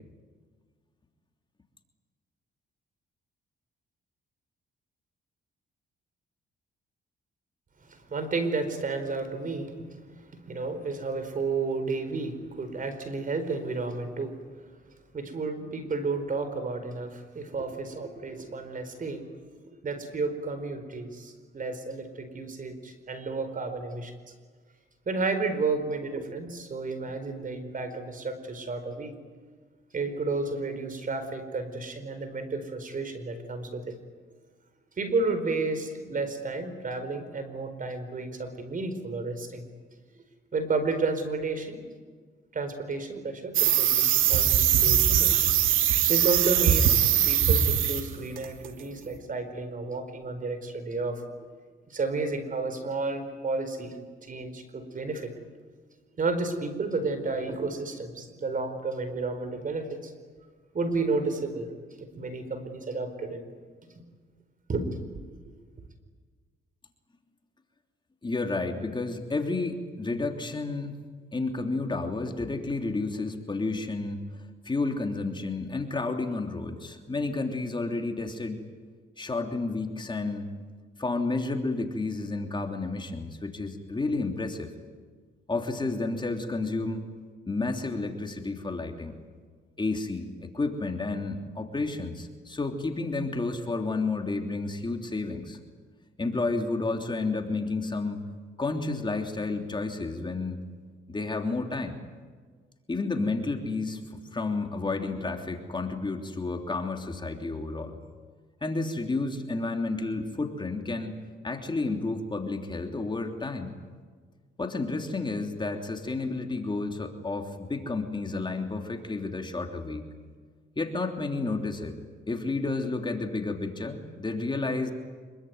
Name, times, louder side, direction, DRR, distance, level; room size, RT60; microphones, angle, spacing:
voice 1, 7.9-9.9 10.3-14.3 15.1-19.4 19.8-24.1 25.1-29.1 29.9-34.0 35.0-39.6 40.5-41.8 42.5-45.4 46.1-51.5 51.9-53.9 54.2-55.5 56.2-60.1 60.7-61.7 62.0-63.4 63.9-64.0 64.7-64.9, right 3 dB, 40° right, 9 dB, 4.5 m, -32 dB
sound 1, 43.5-48.1 48.4-48.7, right 9 dB, 90° right, 2.8 m, -22 dB
voice 2, 68.2-71.0 71.3-74.2 74.6-78.6 79.2-80.5 81.0-84.7 85.5-87.1 87.5-89.2 89.8-95.6 96.2-98.2 98.6-100.6 101.1-102.0 102.9-108.0 108.6-113.7 114.6-120.1 120.8-122.0 122.3-124.9, left 3 dB, 25° left, 4 dB, 3.1 m, -31 dB
26.0 x 23.0 x 9.5 m, 1.5 s
cardioid pair, 90°, 20 cm